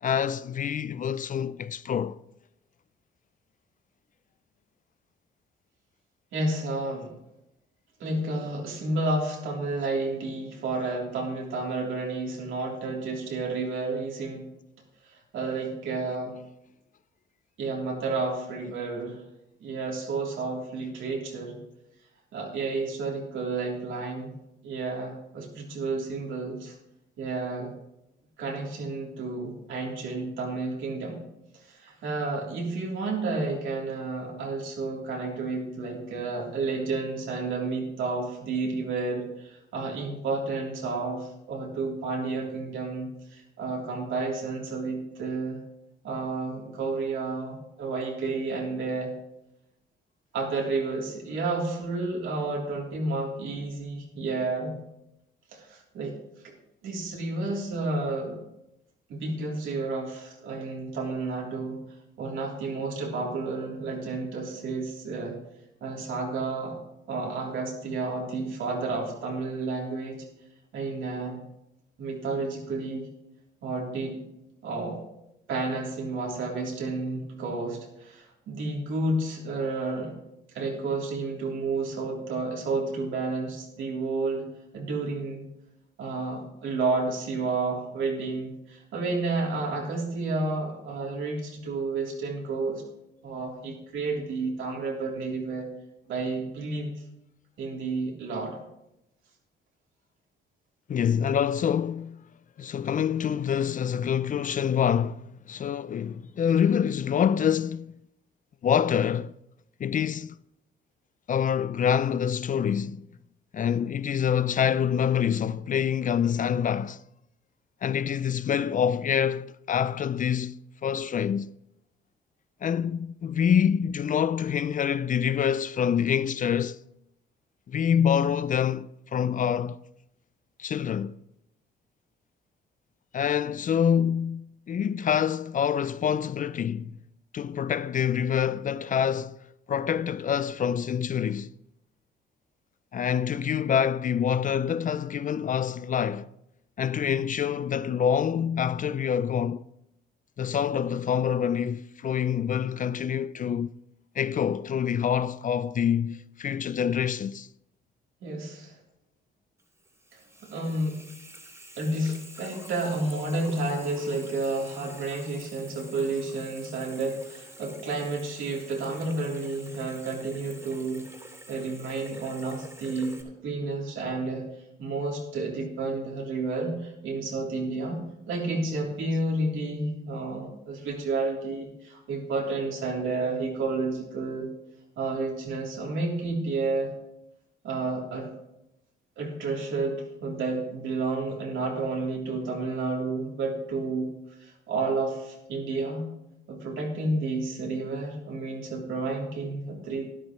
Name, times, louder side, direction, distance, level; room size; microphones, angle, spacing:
voice 1, 0.0-2.2 100.9-102.2 102.6-107.9 108.6-109.3 109.8-110.4 111.3-113.1 113.5-117.0 117.8-121.5 122.6-126.8 127.7-129.8 130.6-131.2 133.1-137.0 137.3-141.5 142.9-146.3 146.8-149.6 150.4-153.8 154.2-157.5, left 8 dB, 40° left, 0.4 m, -26 dB
voice 2, 6.3-7.1 8.0-14.5 15.0-16.4 17.6-19.2 19.6-21.6 22.3-24.3 24.6-26.8 27.2-27.7 28.4-31.2 31.5-45.6 46.0-49.1 50.3-54.8 55.5-56.2 56.4-56.5 56.8-58.4 59.1-61.8 62.2-65.4 65.8-66.8 67.1-70.3 70.7-71.4 72.0-73.1 73.6-74.2 74.6-75.0 75.5-80.1 80.5-84.5 84.7-85.4 86.0-92.8 93.2-95.7 96.1-96.9 97.6-98.6 158.2-158.8 160.1-160.2 160.5-161.0 161.7-171.0 171.5-173.2 173.4-174.4 174.8-184.5 185.0-186.9 187.6-188.3 189.2-194.1 194.4-196.1 196.5-200.1, right 3 dB, 80° right, 3.5 m, -31 dB
Water tap faucet / Sink (filling or washing), 159.6-173.2, right 1 dB, 15° right, 2.7 m, -47 dB
12.5 x 11.5 x 3.2 m
cardioid pair, 90°, 20 cm